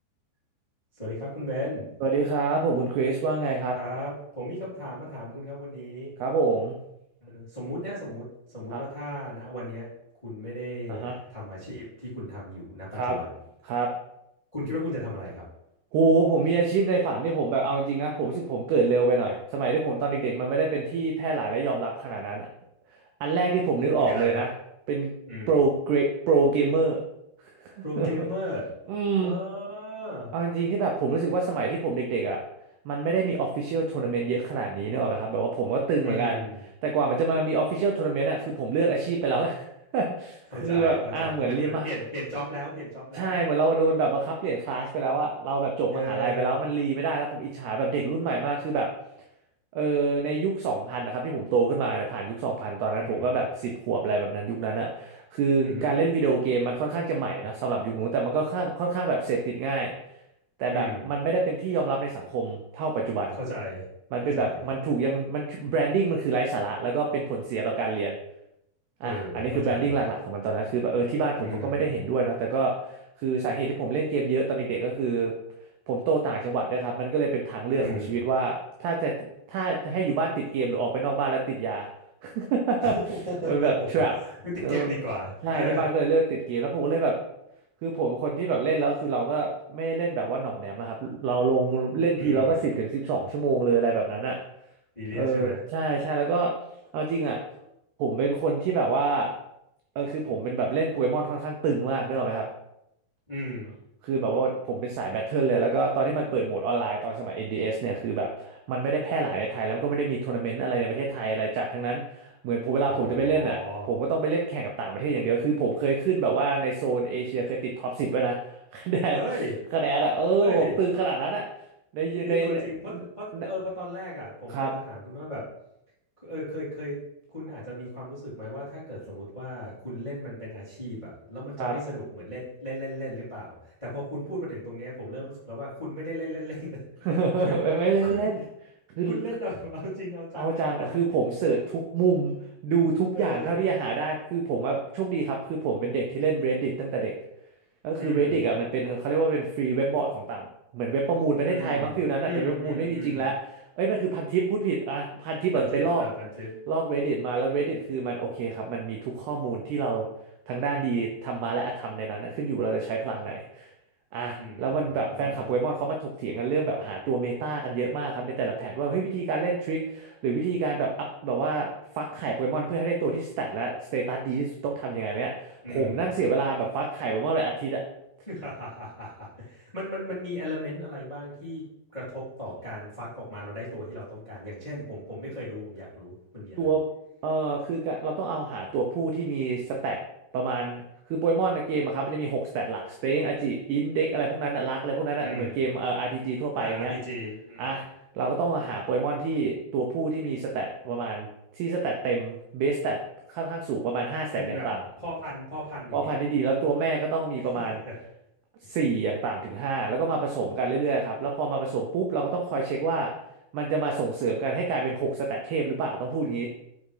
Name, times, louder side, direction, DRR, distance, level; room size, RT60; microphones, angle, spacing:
voice 1, 0.9-1.9 3.7-6.1 7.2-9.9 10.2-13.4 14.5-15.4 24.0-24.4 25.3-25.6 27.8-28.7 29.2-30.3 36.0-36.6 40.5-43.4 45.9-46.5 52.9-53.4 55.6-55.9 60.7-61.1 63.3-63.8 64.2-64.6 69.0-69.9 71.4-71.9 77.7-78.2 82.8-83.9 84.2-85.8 92.1-92.6 94.9-95.6 103.3-103.7 112.9-113.9 119.1-119.5 120.4-120.7 122.2-125.5 126.2-127.0 127.3-136.8 137.4-137.6 138.0-138.3 139.0-140.9 143.1-143.6 148.0-148.4 151.4-153.4 155.5-156.5 164.4-165.5 175.6-176.2 178.3-181.6 181.9-186.7 195.2-195.6 196.6-197.8 204.3-204.7 205.0-206.1 207.8-207.9, equal, 15° left, -8 dB, 1.3 m, -35 dB
voice 2, 2.0-3.8 6.2-6.8 8.7-8.8 11.0-11.2 13.0-13.2 13.7-13.9 15.9-22.5 23.2-24.5 24.9-25.1 25.5-27.0 27.6-28.3 28.9-29.4 30.3-32.4 32.9-36.4 36.8-39.7 39.9-41.9 43.1-48.9 49.7-59.9 60.6-63.4 64.1-68.1 69.0-75.3 75.9-79.1 79.5-81.9 82.2-82.9 83.5-84.1 84.6-84.9 85.4-87.1 87.8-94.4 95.1-96.5 96.9-97.4 98.0-99.3 100.0-102.5 104.0-113.6 113.9-119.2 119.7-121.5 121.9-122.6 122.9-123.0 123.3-123.5 124.5-124.7 131.6-131.8 137.0-138.4 139.0-139.2 140.4-142.3 142.6-147.1 147.8-150.5 150.7-156.0 156.7-160.1 160.5-163.7 164.1-171.7 172.0-177.8 186.6-186.8 187.2-190.0 190.3-190.8 191.1-196.9 197.6-197.8 198.1-201.3 201.5-203.0 203.3-204.8 205.9-207.8 208.7-213.1 213.5-216.5, right 4 dB, 80° right, 1 dB, 2.3 m, -27 dB
7.6 x 5.1 x 5.0 m, 0.81 s
omnidirectional pair, 5.8 m